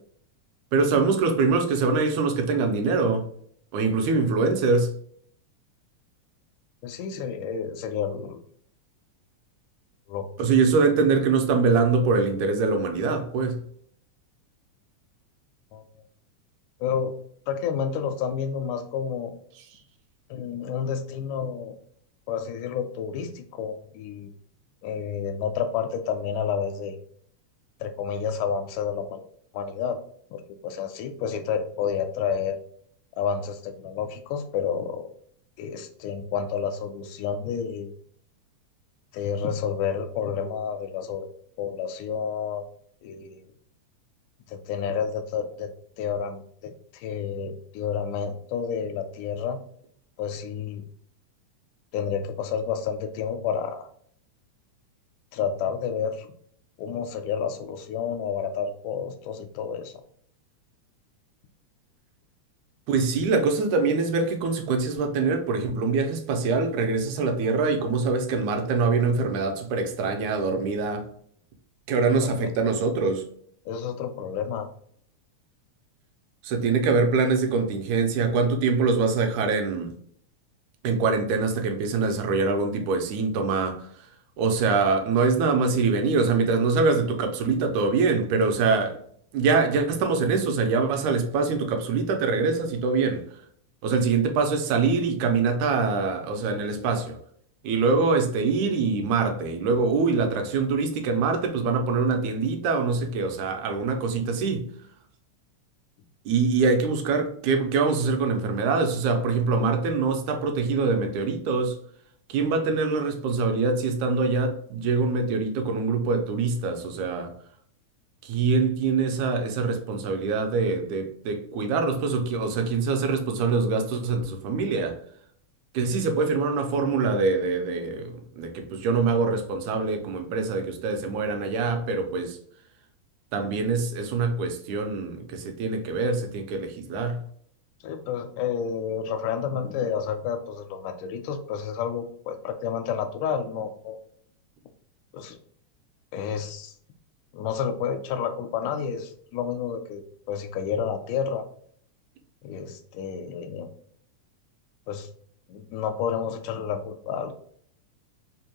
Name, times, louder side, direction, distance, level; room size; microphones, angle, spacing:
voice 1, 0.7-3.3 3.7-4.9 10.4-13.6 62.9-71.1 71.9-73.2 76.4-79.9 80.8-83.9 84.4-89.0 89.3-93.2 93.8-97.2 97.6-104.6 106.3-111.8 112.3-117.3 118.2-125.0 125.7-132.4 133.3-137.2, right 4 dB, 80° right, 2.0 m, -24 dB
voice 2, 6.8-8.4 10.1-10.3 15.7-15.9 16.8-17.1 17.5-19.3 20.3-21.8 22.3-24.3 24.8-27.0 27.8-29.3 29.5-30.0 30.3-32.6 33.2-35.1 35.6-37.9 39.1-41.3 41.6-42.7 43.0-43.5 44.5-45.7 46.0-49.6 50.2-50.9 51.9-53.9 55.3-56.3 56.8-59.9 72.1-72.5 73.7-74.7 137.8-144.0 145.1-145.4 146.1-146.7 147.3-151.5 152.4-153.7 154.9-155.1 155.5-157.3, left 7 dB, 85° left, 2.1 m, -30 dB
5.1 x 2.2 x 2.8 m
omnidirectional pair, 3.5 m